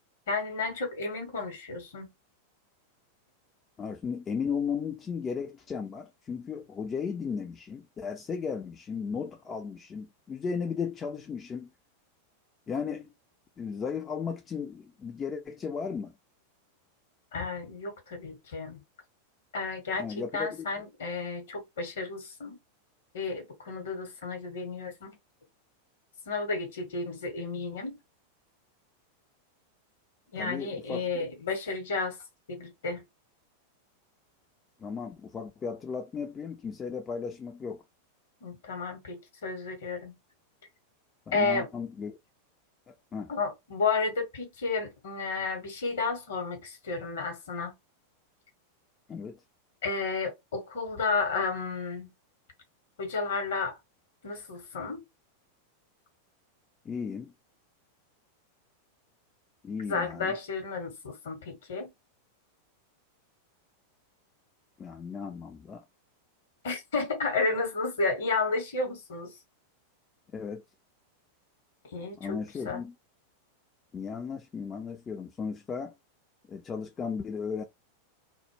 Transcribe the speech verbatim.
Kendinden çok emin konuşuyorsun. Ha, şimdi emin olmamın için gerekçem var. Çünkü hocayı dinlemişim, derse gelmişim, not almışım, üzerine bir de çalışmışım. Yani e, zayıf almak için bir gerekçe var mı? Ee, Yok tabii ki. Ee, Ha, gerçekten yapılabilir. sen e, çok başarılısın ve bu konuda da sana güveniyorum. Sınavı da geçeceğimize eminim. Yani Tabii ufak bir e, başaracağız birlikte. tamam ufak bir hatırlatma yapayım. Kimseyle paylaşmak yok. Hı, tamam, peki, söz veriyorum. Ee, Tamam. gö- Ha, a- Bu arada peki e, bir şey daha sormak istiyorum ben sana. evet. Ee, okulda em, hocalarla nasılsın? İyiyim. Kız İyiyim yani. arkadaşlarınla nasılsın peki? Yani ne anlamda? Aranız nasıl ya? İyi anlaşıyor musunuz? Evet. İyi, çok güzel. Anlaşıyorum. Niye anlaşmayayım? Anlaşıyorum. Sonuçta e, çalışkan bir öğrenci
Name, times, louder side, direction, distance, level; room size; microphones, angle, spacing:
voice 1, 0.3-2.1 17.3-18.8 19.5-20.0 20.3-22.6 23.1-25.1 26.3-28.0 30.3-32.2 32.5-33.0 38.4-40.1 41.3-41.7 43.3-47.7 49.8-52.1 53.0-53.8 54.2-55.0 59.9-61.9 66.6-69.3 71.9-72.4 72.6-72.8, left 4 dB, 60° left, 0.9 m, -32 dB
voice 2, 3.8-11.7 12.7-13.1 13.6-16.1 20.0-20.6 30.4-31.3 34.8-37.8 41.3-42.2 42.9-43.3 49.1-49.4 56.8-57.3 59.6-60.3 64.8-65.8 70.3-70.6 72.2-72.9 73.9-75.9 76.5-77.6, left 6 dB, 20° left, 0.3 m, -35 dB
2.1 x 2.0 x 3.1 m
figure-of-eight pair, 90°, 0 cm